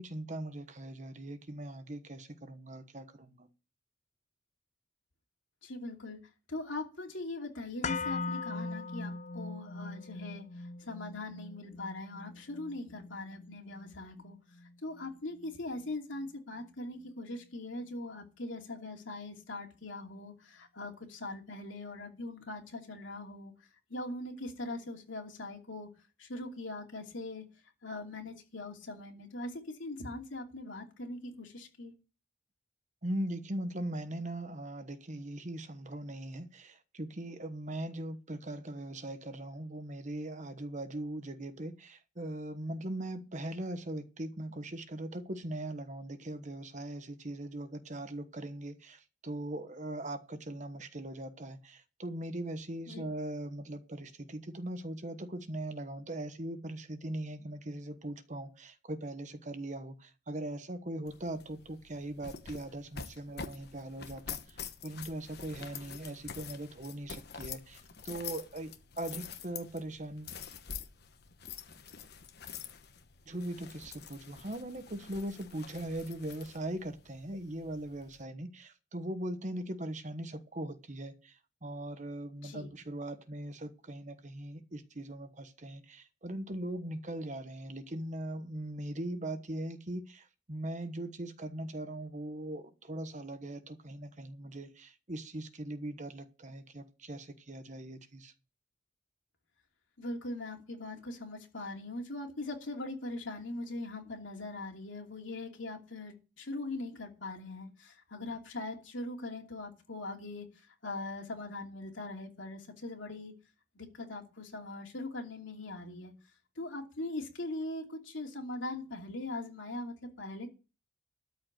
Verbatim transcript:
चिंता मुझे खाए जा रही है कि मैं आगे कैसे करूँगा, क्या करूँगा? जी, बिल्कुल। तो आप मुझे ये बताइए जैसे आपने कहा ना कि आपको अ, जो है समाधान नहीं मिल पा रहा है और आप शुरू नहीं कर पा रहे हैं अपने व्यवसाय को। तो आपने किसी ऐसे इंसान से बात करने की कोशिश की है जो आपके जैसा व्यवसाय स्टार्ट किया हो अ, कुछ साल पहले और अभी उनका अच्छा चल रहा हो? या उन्होंने किस तरह से उस व्यवसाय को शुरू किया, कैसे अ, मैनेज किया उस समय में? तो ऐसे किसी इंसान से आपने बात करने की कोशिश की? हुँ, देखिए मतलब मैंने ना अ, देखिए यही संभव नहीं है क्योंकि अ, मैं जो प्रकार का व्यवसाय कर रहा हूँ वो मेरे आजू-बाजू जगह पे अ, मतलब मैं पहला ऐसा व्यक्ति मैं कोशिश कर रहा था कुछ नया लगाऊँ। देखिए अब व्यवसाय ऐसी चीज़ है जो अगर चार लोग करेंगे तो अ, आपका चलना मुश्किल हो जाता है। तो मेरी वैसी स जी। मतलब परिस्थिति थी तो मैं सोच रहा था कुछ नया लगाऊँ। तो ऐसी भी परिस्थिति नहीं है कि मैं किसी से पूछ पाऊँ, कोई पहले से कर लिया हो। अगर ऐसा कोई होता तो तो क्या ही बात थी, आधा समस्या मेरा वहीं पे हल हो जाता। परंतु ऐसा कोई है नहीं, ऐसी कोई मदद हो नहीं सकती है। तो अ, अधिक परेशानी पूछूँ भी तो किससे पूछूँ? हाँ, मैंने कुछ लोगों से पूछा है जो व्यवसाय करते हैं, ये वाला व्यवसाय नहीं, तो वो बोलते हैं देखिए परेशानी सबको होती है और जी। मतलब शुरुआत में सब कहीं न कहीं इस चीज़ों में फँसते हैं, परंतु लोग निकल जा रहे हैं। लेकिन अ, मेरी बात ये है कि मैं जो चीज़ करना चाह रहा हूँ वो थोड़ा-सा अलग है, तो कहीं न कहीं मुझे इस चीज़ के लिए भी डर लगता है कि अब कैसे किया जाए ये चीज़? बिल्कुल, मैं आपकी बात को समझ पा रही हूँ। जो आपकी सबसे बड़ी परेशानी मुझे यहाँ पर नज़र आ रही है, वो ये है कि आप अ, शुरू ही नहीं कर पा रहे हैं। अगर आप शायद शुरू करें तो आपको आगे अ, समाधान मिलता रहे, पर सबसे बड़ी दिक्कत आपको समा शुरू करने में ही आ रही है। तो आपने इसके लिए कुछ समाधान पहले आज़माया मतलब पहले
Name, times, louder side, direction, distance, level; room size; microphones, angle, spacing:
voice 1, 0.0-3.5 33.0-70.4 73.3-98.3, right 1 dB, 40° right, 1.2 m, -40 dB
voice 2, 5.6-6.2 6.5-10.4 10.8-14.4 14.8-23.5 23.9-25.9 26.2-27.4 27.8-31.9 52.9-53.1 82.4-82.7 100.0-110.5 110.8-113.3 113.7-116.1 116.6-120.5, left 2 dB, 85° left, 2.8 m, -41 dB
sound 1, 7.8-15.9 16.2-16.3, left 3 dB, 40° left, 0.6 m, -41 dB
sound 2, 61.1-78.2, left 7 dB, 55° left, 1.2 m, -47 dB
13.0 x 5.1 x 8.0 m
head